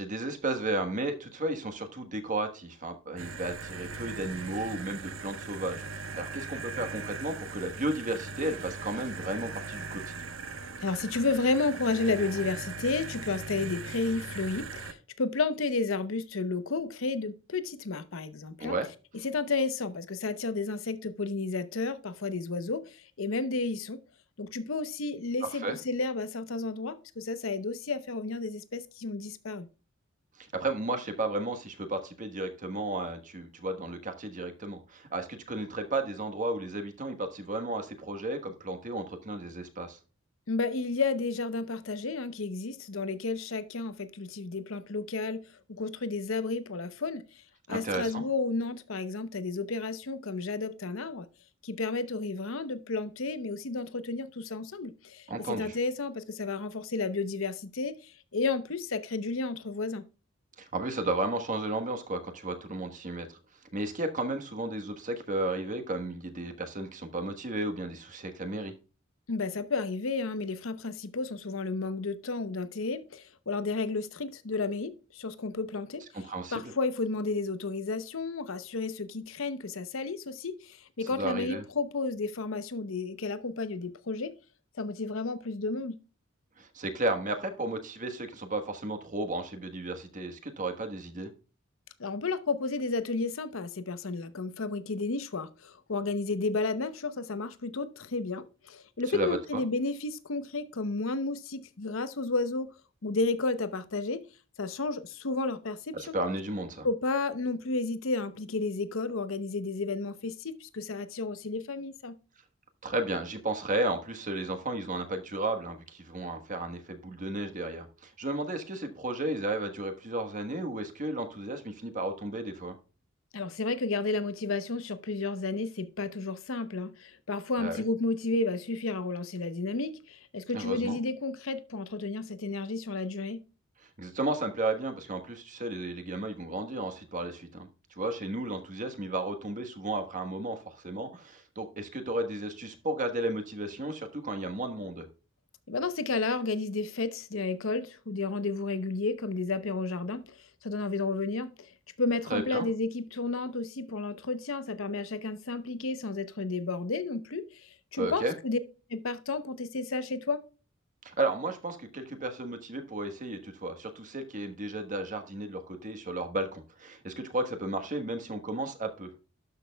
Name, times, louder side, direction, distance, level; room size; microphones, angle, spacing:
voice 1, 0.0-10.3 18.6-18.9 25.4-25.8 30.4-40.0 47.7-48.2 55.3-55.8 60.6-63.4 63.7-68.7 76.1-76.7 81.0-81.6 86.6-91.3 99.1-99.6 105.9-106.9 112.8-122.8 127.6-127.8 130.5-131.0 134.0-137.7 138.0-145.0 152.3-152.7 158.0-158.3 161.0-169.1, right 2 dB, 40° right, 1.3 m, -33 dB
sound 1, 3.2-14.9, right 4 dB, 70° right, 1.1 m, -40 dB
voice 2, 10.8-18.7 19.2-24.0 24.4-29.7 40.5-45.4 45.7-47.2 47.7-51.3 51.6-55.2 55.6-60.0 69.3-76.0 76.5-84.3 84.8-86.0 92.0-102.7 103.0-104.2 104.6-106.1 106.8-112.2 123.3-133.4 145.7-151.7 152.0-158.6 158.9-160.4, left 3 dB, 75° left, 0.8 m, -32 dB
12.0 x 6.6 x 2.2 m
head